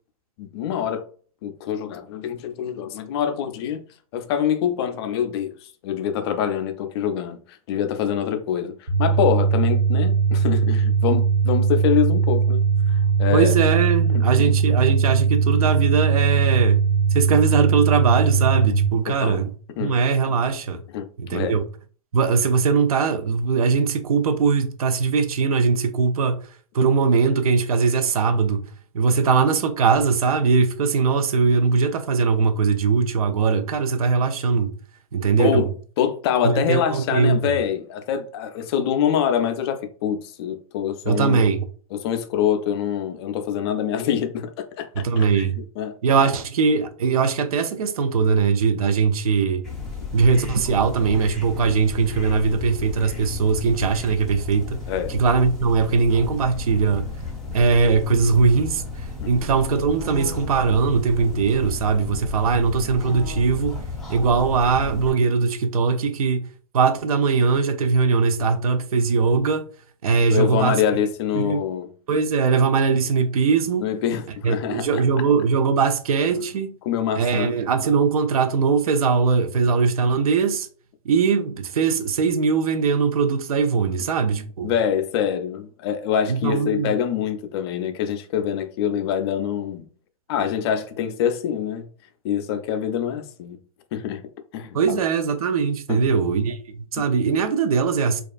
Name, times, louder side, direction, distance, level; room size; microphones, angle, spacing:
voice 1, 0.4-1.1 1.4-3.8 4.1-7.4 7.7-13.6 14.4-14.6 19.1-19.4 19.8-19.9 20.9-21.6 35.4-41.4 41.9-45.5 45.8-46.2 54.9-55.1 59.2-59.5 70.3-71.9 73.8-75.0 76.9-77.6 84.3-89.9 90.3-91.9 92.2-93.6 93.9-94.2 94.5-95.0 95.9-96.0 97.0-97.1, left 9 dB, 45° left, 0.4 m, -25 dB
sound 1, 8.9-18.9, right 6 dB, 50° right, 0.8 m, -20 dB
voice 2, 13.3-19.5 19.8-20.8 21.2-21.6 22.1-26.4 26.7-28.7 28.9-34.8 35.1-35.7 36.4-37.6 41.1-41.6 45.0-45.6 46.0-49.6 50.1-57.1 57.5-63.8 64.1-66.5 66.7-69.6 70.0-70.8 71.3-71.6 72.1-73.9 74.4-76.7 77.2-80.7 81.0-84.7 86.3-86.9 94.7-98.2, right 5 dB, 75° right, 0.5 m, -20 dB
sound 2, 49.6-65.1, left 4 dB, ahead, 0.6 m, -33 dB
2.3 x 2.3 x 2.4 m
hypercardioid pair, 115°, 19 cm